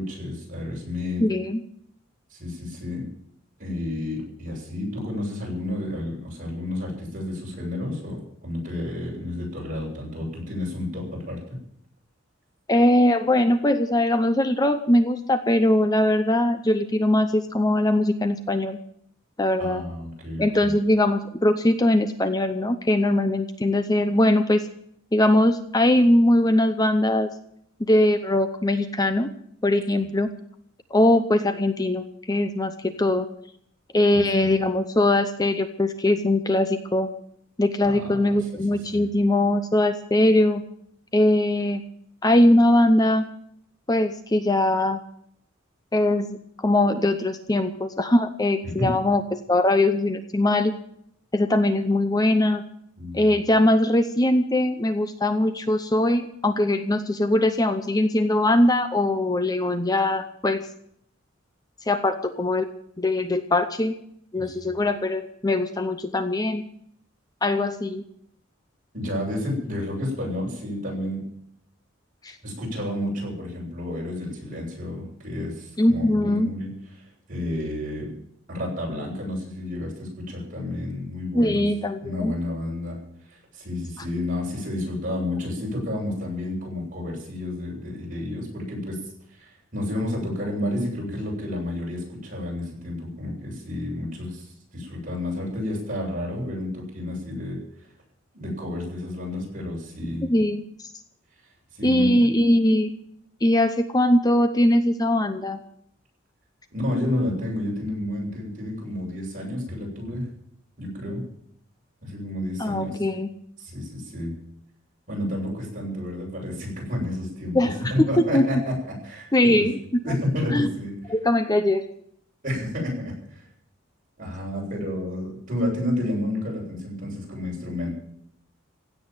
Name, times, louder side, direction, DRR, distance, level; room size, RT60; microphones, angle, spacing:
voice 1, 0.0-1.2 2.3-3.1 3.6-11.6 19.6-20.7 34.1-34.2 37.8-38.6 38.9-39.0 48.6-48.9 53.0-53.3 64.4-64.7 68.9-71.2 72.4-78.1 78.5-81.7 82.0-83.0 83.3-89.0 89.3-97.9 98.3-100.3 101.7-102.3 106.7-110.3 110.8-111.2 112.0-113.0 113.6-114.3 115.1-119.7 120.0-121.2 122.4-123.5 124.2-127.9, left 1 dB, 40° right, -2 dB, 7.8 m, -31 dB
voice 2, 1.2-1.6 12.7-18.8 19.4-19.8 20.4-24.6 25.1-27.3 27.8-29.3 29.6-30.3 30.9-33.3 33.9-37.1 37.6-40.6 41.1-41.8 42.2-43.2 43.9-45.0 45.9-50.7 51.3-52.6 53.1-60.6 61.9-62.7 63.0-63.9 64.3-66.6 67.4-68.0 72.2-72.4 75.8-76.5 81.3-82.3 100.3-100.6 101.8-102.9 103.4-105.6 112.6-113.3 117.5-118.5 119.3-119.7 120.5-120.7 121.1-121.8, left 1 dB, 20° left, 9 dB, 0.7 m, -21 dB
16.5 x 8.4 x 9.2 m, 0.71 s
head